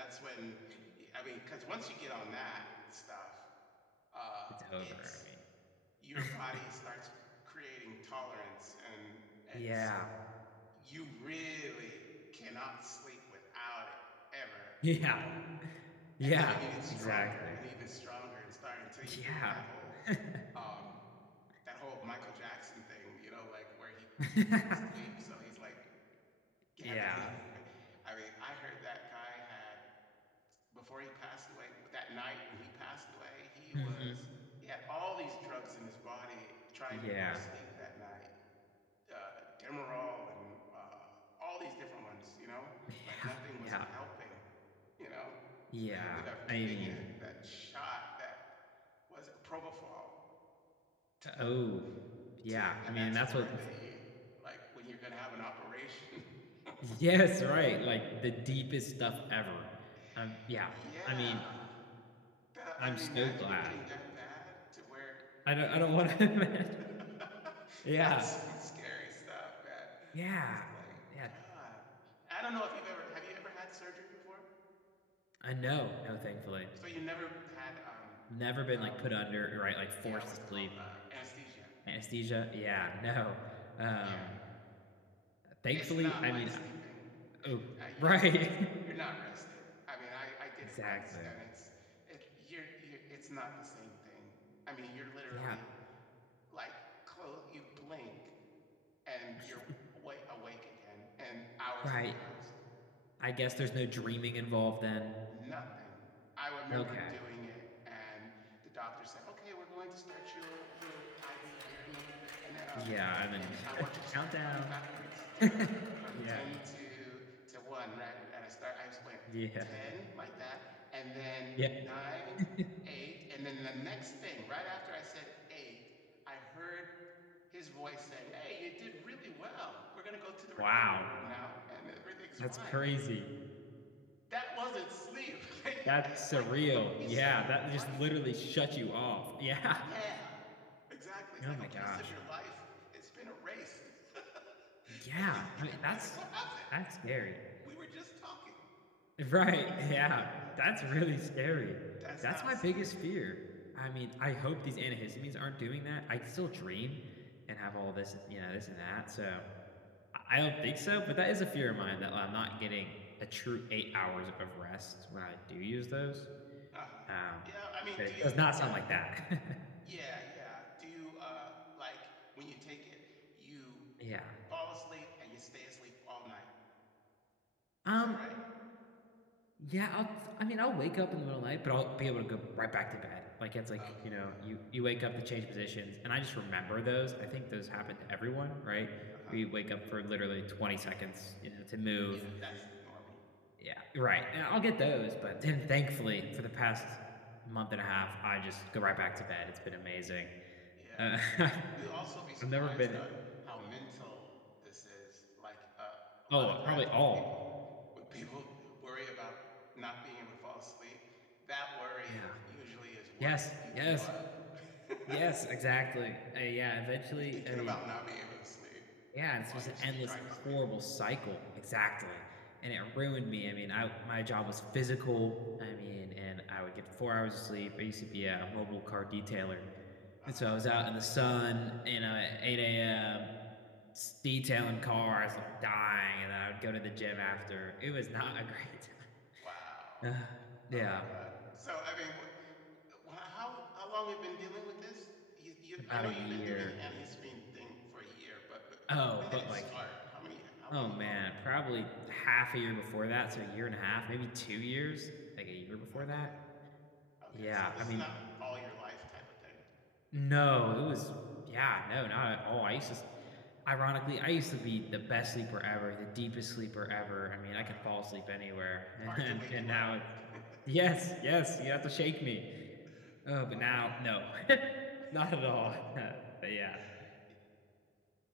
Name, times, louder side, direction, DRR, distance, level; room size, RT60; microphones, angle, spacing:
voice 1, 0.0-3.5 4.1-5.3 6.0-7.1 7.5-9.2 9.5-9.9 10.7-12.1 12.3-14.0 14.3-15.4 16.2-19.9 20.5-21.0 21.6-24.1 24.9-25.8 26.8-27.4 27.6-29.8 30.7-34.3 34.6-38.3 39.1-44.4 45.0-45.3 45.8-48.4 49.1-50.1 51.2-51.5 52.5-54.0 54.4-56.3 56.5-56.8 60.0-61.8 62.5-65.2 65.6-65.9 67.0-71.8 72.2-74.4 76.8-78.2 78.7-79.1 80.0-81.7 84.0-84.3 85.7-87.1 87.4-88.5 88.9-94.4 94.7-96.0 96.5-96.7 97.1-98.2 99.1-102.5 105.3-106.0 106.4-112.9 113.4-115.7 116.0-122.4 122.8-125.8 126.3-126.9 127.5-132.9 134.3-136.5 136.7-138.0 139.9-140.4 140.9-142.6 142.9-145.4 145.9-146.7 147.2-147.3 147.6-148.6 149.2-149.3 150.9-151.1 152.0-152.9 166.7-167.1 167.4-168.7 169.9-172.0 172.3-173.8 174.5-176.5 178.0-178.3 183.8-184.6 189.1-189.4 192.1-193.2 200.8-203.1 203.4-204.3 204.6-206.0 206.2-207.4 207.9-209.4 209.7-213.4 213.6-214.2 214.5-215.2 217.1-218.8 219.4-220.6 222.7-222.8 230.2-230.5 239.4-240.1 240.7-242.6 242.9-245.1 245.4-251.2 255.9-256.4 257.2-259.6 267.5-267.9 269.1-269.8 270.5-270.6 272.9-273.1 273.4-274.0 275.1-275.2 276.7-277.4, left 1 dB, ahead, -2 dB, 4.2 m, -49 dB
voice 2, 4.7-5.1 6.1-6.4 9.5-10.1 14.8-15.2 15.6-15.8 16.2-16.6 16.9-17.6 19.0-19.6 20.0-20.4 24.2-24.8 26.8-27.3 33.7-34.2 36.9-37.4 42.9-43.3 43.6-43.8 45.7-47.0 51.2-51.8 52.4-53.5 56.8-59.6 60.2-60.7 61.0-61.4 62.8-63.7 65.5-66.7 67.8-68.2 70.1-70.7 71.1-71.3 75.4-76.7 78.3-80.2 80.5-80.7 81.8-84.3 85.4-86.5 87.4-87.6 88.0-88.7 90.8-91.3 95.3-95.6 101.8-102.1 103.2-105.1 106.7-107.1 112.7-113.9 114.1-114.7 115.4-115.7 116.2-116.4 119.3-119.7 121.6-121.7 122.6-122.7 130.6-131.1 132.4-133.3 135.9-139.8 141.4-142.0 144.9-146.1 146.7-147.4 149.2-150.3 150.6-151.8 152.2-153.4 153.7-157.0 157.5-159.4 160.1-162.9 163.3-166.2 167.1-167.4 168.0-169.5 174.0-174.4 177.8-178.2 179.6-180.1 180.4-183.8 184.0-188.9 189.3-192.2 193.6-196.8 197.4-200.6 201.0-201.6 202.4-203.0 206.3-207.2 212.1-212.4 213.2-214.0 215.1-215.3 215.6-217.7 219.1-220.1 220.4-221.4 221.7-222.2 222.6-229.6 230.3-233.3 233.9-238.7 239.4-239.5 240.0-240.4 240.7-241.0 245.9-246.7 248.9-249.6 250.7-255.1 255.4-256.3 257.3-258.0 260.1-261.1 261.5-263.4 263.6-270.0 270.7-272.7 273.2-274.6 275.1-276.8, left 3 dB, 70° left, 7 dB, 1.5 m, -36 dB
Clapping, 110.1-116.6, right 1 dB, 25° right, 4.4 m, -51 dB
23.0 x 22.5 x 9.4 m, 2.5 s
head